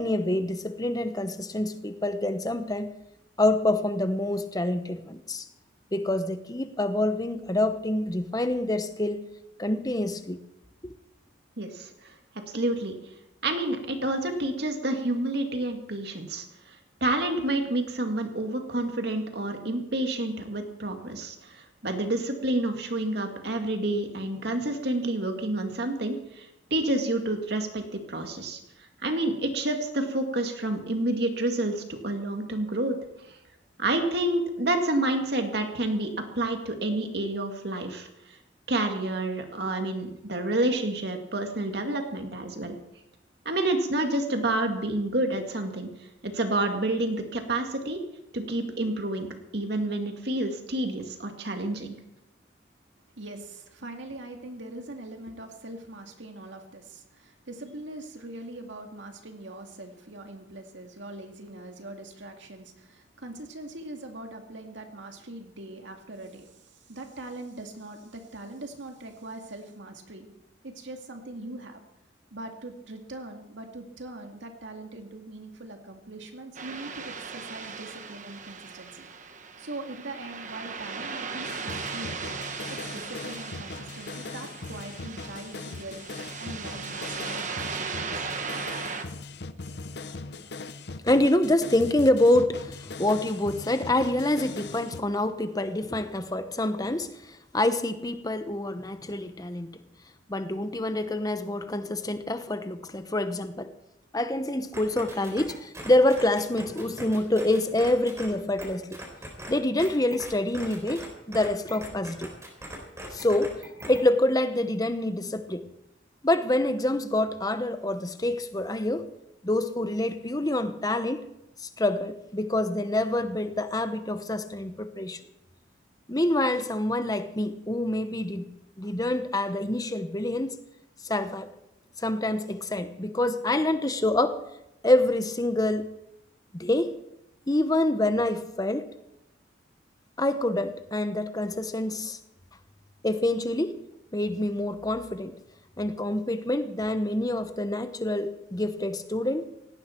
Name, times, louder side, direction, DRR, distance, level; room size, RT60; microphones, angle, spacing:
voice 1, 0.0-2.9 3.4-5.4 5.9-9.2 9.6-10.4 10.8-10.9 91.0-99.8 100.3-103.7 104.1-109.0 109.5-112.3 113.1-113.5 113.9-115.7 116.2-119.0 119.4-121.2 121.6-125.2 126.1-128.5 128.8-130.5 131.0-131.5 132.0-134.4 134.8-135.9 136.5-136.9 137.5-138.9 140.2-142.2 143.0-143.7 144.1-145.3 145.8-149.5, left 1 dB, 20° left, 10 dB, 0.9 m, -26 dB
voice 2, 11.6-11.9 12.5-13.0 13.4-16.7 17.0-28.6 29.0-33.0 33.3-33.4 33.8-36.1 36.3-38.1 38.7-42.8 43.5-45.9 46.2-48.0 48.3-49.3 49.5-52.0, right 1 dB, 60° right, 5 dB, 2.2 m, -28 dB
voice 3, 53.2-70.3 70.6-71.8 72.3-79.1 79.6-82.4 82.9-88.3, right 2 dB, 80° right, 4 dB, 2.1 m, -42 dB
sound 1, 76.6-89.1, right 5 dB, 40° right, 1.2 m, -37 dB
sound 2, 81.4-95.0, left 3 dB, 60° left, 0.8 m, -40 dB
sound 3, 104.7-108.3 108.6-108.7 108.9-109.5 109.8-111.1 111.3-114.0, right 1 dB, 15° right, 4.0 m, -40 dB
18.0 x 16.5 x 4.5 m, 0.84 s
head